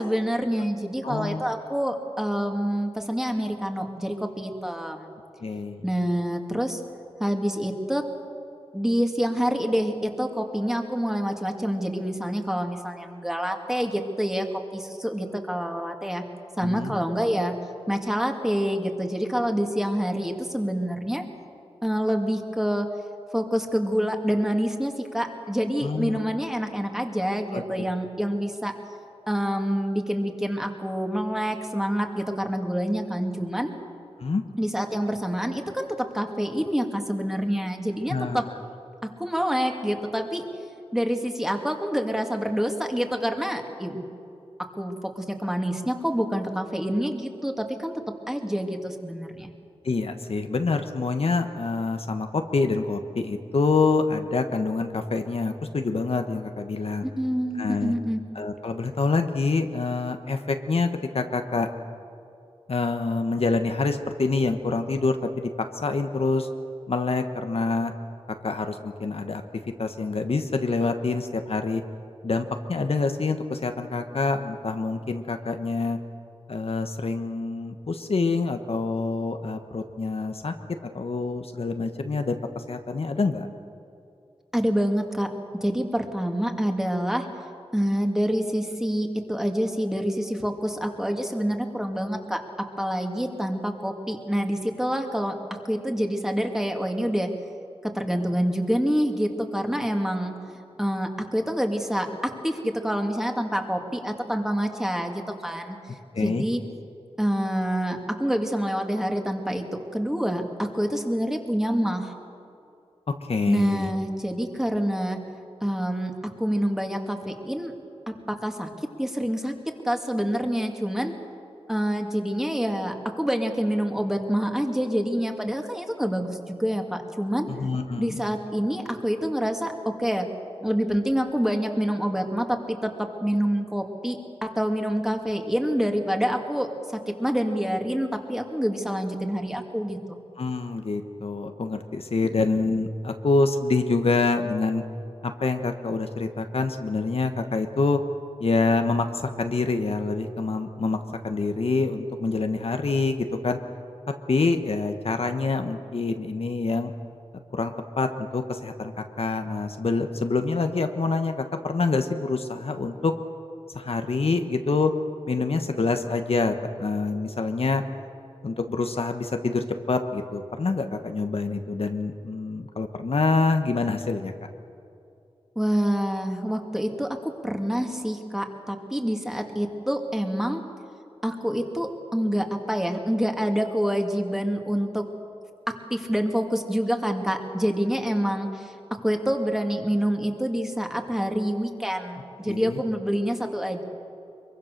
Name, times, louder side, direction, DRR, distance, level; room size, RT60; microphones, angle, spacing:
voice 1, 0.0-5.1 5.8-6.8 7.2-8.0 8.7-14.4 14.7-16.2 16.6-17.5 17.9-21.2 21.8-22.9 23.3-28.7 29.3-33.7 34.6-38.5 39.2-40.5 40.9-44.1 44.8-47.9 48.3-49.5 57.0-58.2 84.5-85.3 85.6-87.3 87.7-92.4 92.8-95.4 95.7-97.3 97.8-100.3 100.8-105.8 106.2-106.6 107.2-109.6 109.9-112.1 113.5-115.2 115.6-116.1 116.4-117.7 118.3-118.7 119.0-119.5 119.8-121.1 121.7-127.5 128.0-130.3 130.6-134.2 134.6-140.2 175.6-180.6 181.2-185.0 185.9-188.7 189.0-193.8, equal, 5° right, 3 dB, 2.3 m, -27 dB
voice 2, 1.0-1.5 5.4-5.8 16.6-17.0 25.8-26.2 27.5-27.8 34.2-34.4 38.1-38.5 49.8-57.0 57.6-57.9 58.3-60.9 61.1-61.7 62.7-66.5 66.9-67.9 68.4-69.4 69.8-71.8 72.2-76.0 76.5-80.5 80.8-83.5 106.1-106.4 113.3-113.9 127.5-128.2 140.4-144.8 145.2-148.0 148.4-151.0 151.2-153.6 154.3-156.9 157.5-163.1 163.7-164.9 165.3-167.8 168.4-174.3 192.5-192.8, left 3 dB, 70° left, 6 dB, 1.2 m, -26 dB
24.0 x 23.0 x 6.7 m, 2.6 s
wide cardioid pair, 80°, 11 cm